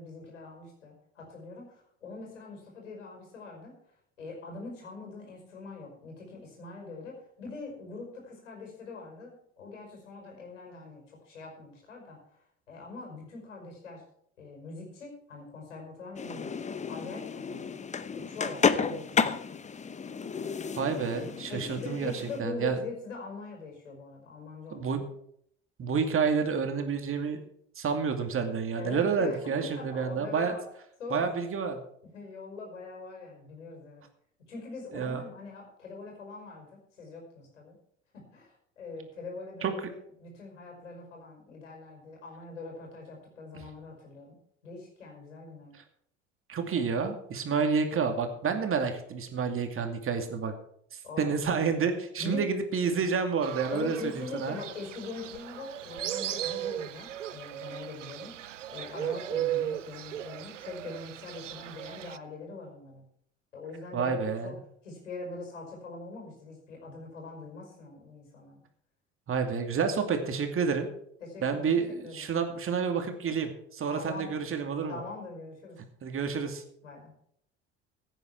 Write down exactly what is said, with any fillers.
Bizimkiler almıştı, hatırlıyorum. Onun mesela Mustafa diye bir abisi vardı. E, adamın çalmadığı enstrüman yok. Nitekim İsmail de öyle. Bir de grupta kız kardeşleri vardı. O gerçi sonradan evlendi, hani çok şey yapmamışlar da. E, ama bütün kardeşler e, müzikçi, hani konservatuvar müzikçi, Vay be, şaşırdım gerçekten. Ya hepsi de Almanya'da yaşıyor bu arada. Almanca bu bu hikayeleri öğrenebileceğimi sanmıyordum senden ya. Neler öğrendik ya şimdi bir anda. Baya baya bilgi var. Yolla bayağı var yani, biliyoruz evet. Çünkü biz Ya onun hani televole falan vardı. Siz yoktunuz tabii. e, televolede çok böyle bütün hayatlarını falan giderlerdi. Almanya'da röportaj yaptıkları zamanları hatırlıyorum. Değişik yani, güzel günler. çok iyi ya. İsmail Y K. Bak ben de merak ettim İsmail Y K'nın hikayesine bak. Senin O sayende. Şimdi bir gidip bir izleyeceğim bu arada ya. Öyle öyle söyleyeyim sana. mesela eski gençliğimde e, ben öyle biliyorum. E, ben öyle biliyorum. E, acayip böyle bir gençliğim. Çok geleneksel yaşayan dönem bir aileleri var onların. E, o yüzden de Vay böyle be. çok hiçbir yere böyle salça falan olmamıştır. Hiçbir adını falan duymazsın o insanın. Vay be. Güzel sohbet. Teşekkür ederim. Teşekkür Ben bir ederim. şuna şuna bir bakıp geleyim. Sonra seninle Tamam. görüşelim olur mu? Tamamdır, görüşürüz. Hadi görüşürüz. Bay bay.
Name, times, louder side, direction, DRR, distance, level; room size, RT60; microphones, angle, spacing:
voice 1, 0.0-3.7 4.2-12.2 12.7-14.0 14.4-16.6 16.9-17.7 18.1-19.4 21.5-24.9 28.7-30.6 31.0-31.3 32.1-34.0 34.5-37.8 38.1-45.7 51.0-51.3 52.2-52.5 53.7-63.0 63.5-64.5 64.8-68.6 71.2-72.3 73.9-74.4 74.9-75.8 76.8-77.1, left 3 dB, 80° left, 1 dB, 5.3 m, -42 dB
sound 1, 16.2-22.4, left 6 dB, 20° left, 0.9 m, -32 dB
voice 2, 20.7-22.1 22.4-22.8 24.7-25.1 25.8-27.4 27.8-30.6 31.1-31.8 34.9-35.2 39.6-39.7 46.5-50.5 50.9-54.6 63.9-64.6 69.3-70.9 71.4-75.0 76.0-76.6, right 6 dB, 35° right, 6 dB, 2.5 m, -29 dB
Fowl, 53.4-62.2, right 11 dB, 85° right, 0.6 m, -37 dB
16.0 x 9.1 x 4.6 m, 0.68 s
figure-of-eight pair, 65°, 36 cm